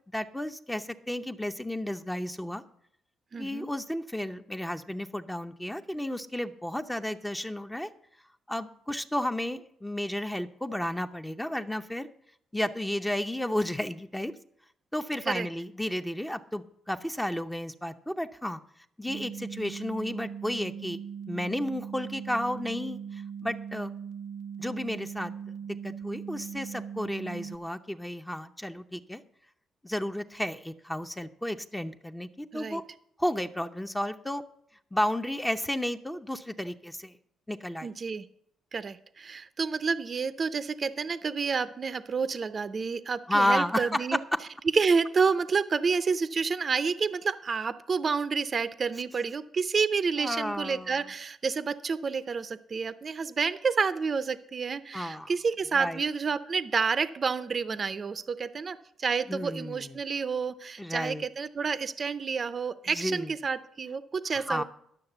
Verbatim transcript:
That was कह सकते हैं कि ब्लेसिंग इन डिसगाइज़ हुआ हुँ, कि हुँ। उस दिन फिर मेरे हस्बैंड ने फुट डाउन किया कि नहीं उसके लिए बहुत ज़्यादा एक्सर्शन हो रहा है। अब कुछ तो हमें मेजर हेल्प को बढ़ाना पड़ेगा वरना फिर या तो ये जाएगी या वो जाएगी टाइप्स। तो फिर करेक्ट। फाइनली धीरे-धीरे अब तो काफ़ी साल हो गए हैं इस बात को बट हाँ, ये एक सिचुएशन हुई बट वही है कि मैंने मुँह खोल के कहा हो नहीं बट जो भी मेरे साथ दिक्कत हुई उससे सबको रियलाइज़ हुआ कि भई हाँ, चलो ठीक है, ज़रूरत है एक हाउस हेल्प को एक्सटेंड करने की, तो वो राइट। हो गई प्रॉब्लम सॉल्व तो बाउंड्री ऐसे नहीं तो दूसरे तरीके से निकल आई। जी, करेक्ट। तो मतलब ये तो जैसे कहते हैं ना कभी आपने अप्रोच लगा दी, आपकी हेल्प हाँ। कर दी, ठीक है? तो मतलब कभी ऐसी सिचुएशन आई है कि मतलब आपको बाउंड्री सेट करनी पड़ी हो किसी भी रिलेशन को लेकर, हाँ, जैसे बच्चों को लेकर हो सकती है, अपने हस्बैंड के साथ भी हो सकती है, हाँ, किसी के साथ भी राइट। हो जो आपने डायरेक्ट बाउंड्री बनाई हो, उसको कहते हैं ना, चाहे तो वो हुँ, इमोशनली हो, चाहे राइट। कहते हैं ना थोड़ा स्टैंड लिया हो, जी, एक्शन के साथ की हो, कुछ ऐसा हाँ। हो?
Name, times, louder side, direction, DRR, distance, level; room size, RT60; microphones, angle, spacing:
voice 1, 0.1-2.6 3.4-7.9 8.5-12.1 12.5-14.3 14.9-18.6 19.0-21.0 21.3-23.9 24.6-25.6 25.8-29.2 29.8-32.8 33.2-34.4 34.9-37.2 37.5-37.9 43.3-44.0 44.3-44.4 50.2-51.1 54.9-55.3 55.7-56.0 59.3-60.0 60.8-61.2 62.9-63.3 64.3-64.6, left 1 dB, 10° left, 7 dB, 0.7 m, -32 dB
voice 2, 3.3-3.7 15.3-15.5 32.5-32.8 37.8-38.2 38.7-44.2 44.7-64.6, right 5 dB, 40° right, 14 dB, 0.6 m, -29 dB
sound 1, 19.1-27.6, right 7 dB, 85° right, 0.8 m, -40 dB
11.5 x 6.5 x 8.0 m, 0.70 s
cardioid pair, 90°, 0 cm